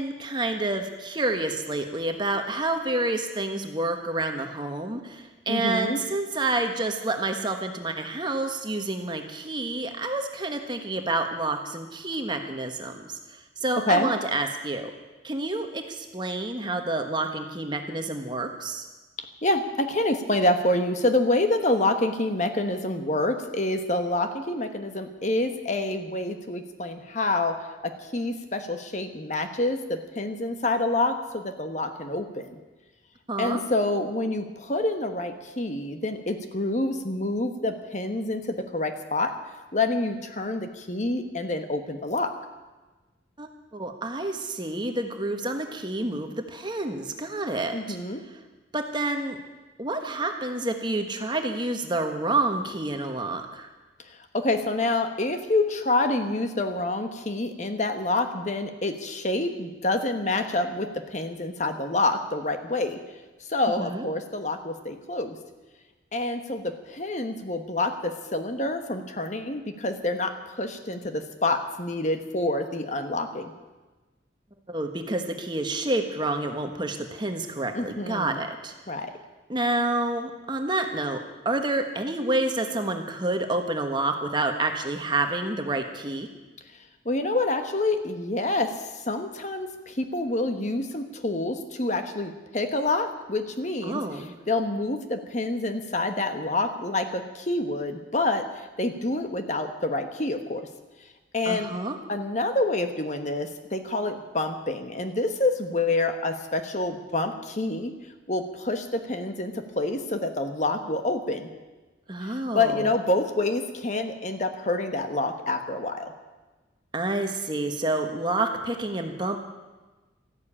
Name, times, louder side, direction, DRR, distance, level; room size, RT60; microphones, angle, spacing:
voice 1, 0.0-14.9 15.2-18.9 33.3-33.6 43.4-48.0 48.7-49.4 49.8-53.7 63.8-64.1 74.7-78.7 79.5-81.2 81.4-86.3 93.8-94.3 101.4-102.0 112.1-112.9 116.9-119.4, right 2 dB, 25° right, 5 dB, 1.3 m, -28 dB
voice 2, 5.5-6.0 13.9-14.1 19.4-27.6 27.8-32.6 33.4-39.3 39.7-42.3 47.7-48.2 54.3-63.0 63.5-65.4 66.1-73.5 77.7-78.4 78.9-79.1 87.0-94.0 94.5-98.4 98.8-100.7 101.3-101.7 102.1-107.9 108.3-111.5 112.2-116.1, left 2 dB, 40° left, 7 dB, 1.2 m, -27 dB
13.5 x 12.0 x 8.7 m, 1.2 s
head